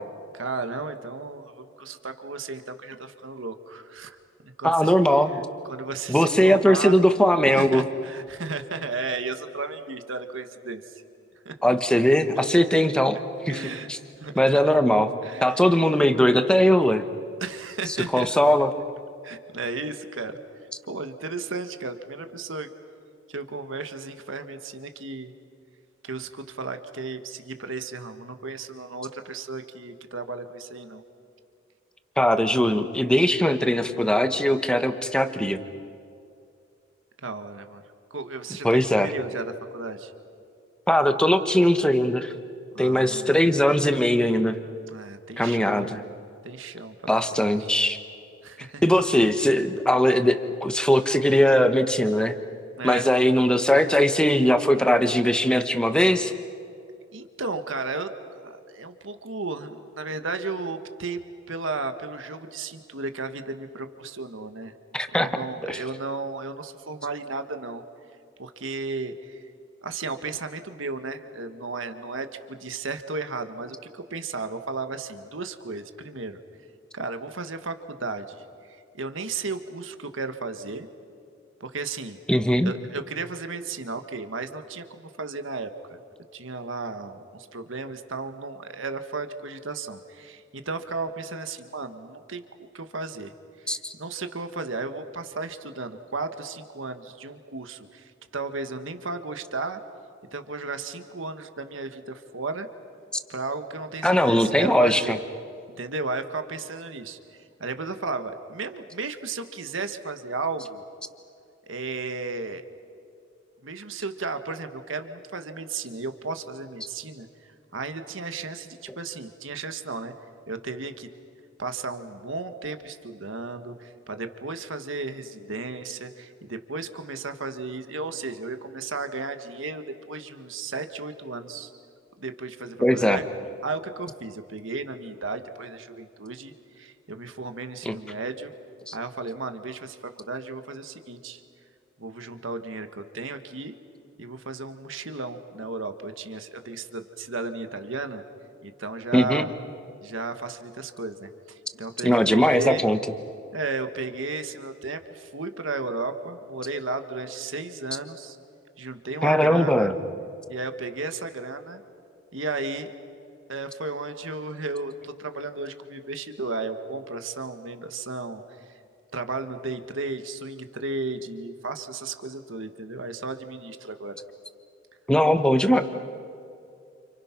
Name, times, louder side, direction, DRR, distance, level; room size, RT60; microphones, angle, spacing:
voice 1, 0.3-4.2 4.4-4.9 5.7-6.9 7.5-11.0 11.5-11.6 13.5-13.9 14.2-14.3 15.2-15.7 17.4-18.3 19.2-20.4 20.9-22.7 23.3-25.3 26.0-31.0 37.2-37.8 38.1-40.1 42.7-43.3 44.9-46.0 46.4-47.2 47.6-47.7 48.4-48.8 52.8-53.2 57.1-61.2 61.5-64.7 65.1-67.8 68.4-69.5 69.8-76.4 76.9-80.9 81.6-82.2 82.6-86.0 86.3-93.3 93.6-99.8 100.3-102.7 103.3-105.2 105.8-107.2 107.6-110.8 111.7-112.6 113.6-117.3 117.7-120.1 120.5-121.1 121.6-131.7 132.2-133.2 133.6-138.5 138.9-141.4 142.0-143.8 144.2-148.2 148.6-149.5 150.0-152.8 153.5-158.4 158.8-159.9 160.5-161.8 162.3-162.9 163.5-168.7 169.1-174.2, right 3 dB, 70° right, 8 dB, 1.6 m, -34 dB
voice 2, 4.6-5.5 6.1-7.8 11.6-13.2 13.5-13.6 14.3-15.1 15.4-17.0 18.1-18.7 32.2-35.6 38.6-39.1 40.9-42.3 42.8-44.6 45.4-46.0 47.1-48.0 48.8-52.3 52.8-56.3 64.9-65.3 65.7-65.8 82.3-82.7 93.7-93.9 104.0-105.2 132.8-133.2 137.8-137.9 149.1-149.5 152.0-153.0 159.2-159.9 175.1-175.8, equal, 5° left, 8 dB, 1.3 m, -20 dB
30.0 x 29.5 x 6.0 m, 2.5 s
head